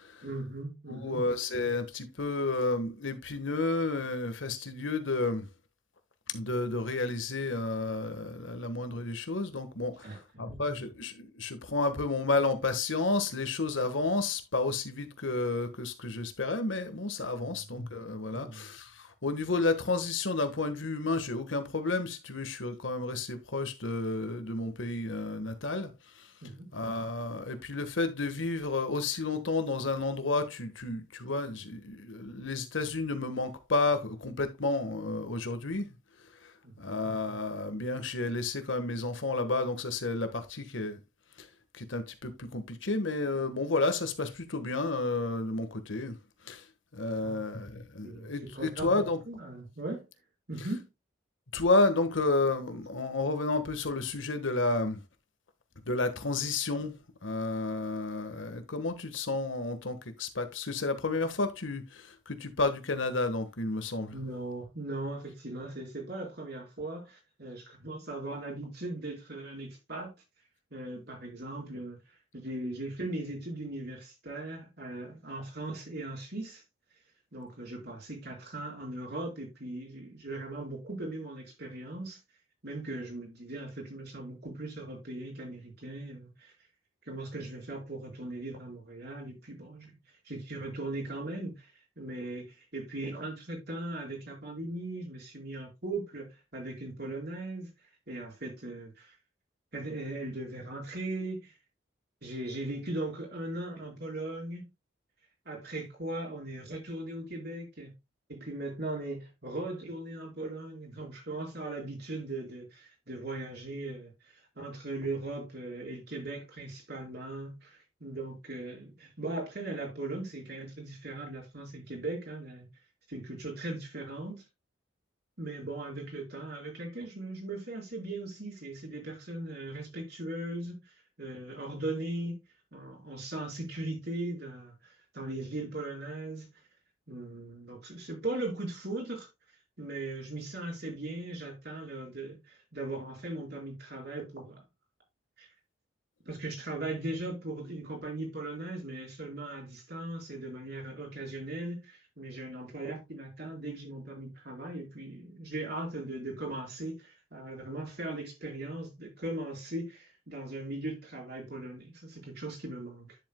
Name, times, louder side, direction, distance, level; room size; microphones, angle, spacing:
voice 1, 0.2-1.3 10.0-10.2 10.5-10.8 17.3-17.6 18.3-18.7 26.4-26.7 36.6-36.9 47.1-47.4 48.0-50.1 50.5-50.9 64.1-70.1 70.7-72.0 72.3-76.6 77.3-82.2 82.6-86.5 87.1-89.9 90.2-97.7 98.1-99.2 99.7-101.6 102.2-104.6 105.4-107.9 108.3-122.7 123.1-124.4 125.4-130.9 131.2-132.4 132.7-136.5 137.1-139.3 139.8-144.6 145.4-145.5 146.3-163.2, right 2 dB, 55° right, 4.4 m, -39 dB
voice 2, 0.9-5.5 6.3-25.9 26.1-26.3 26.7-35.9 36.4-36.5 36.8-41.0 41.4-41.5 41.7-46.2 46.4-46.6 46.9-49.2 51.5-55.0 55.8-57.0 57.2-64.2, left 3 dB, 85° left, 1.4 m, -31 dB
10.0 x 7.9 x 2.2 m
head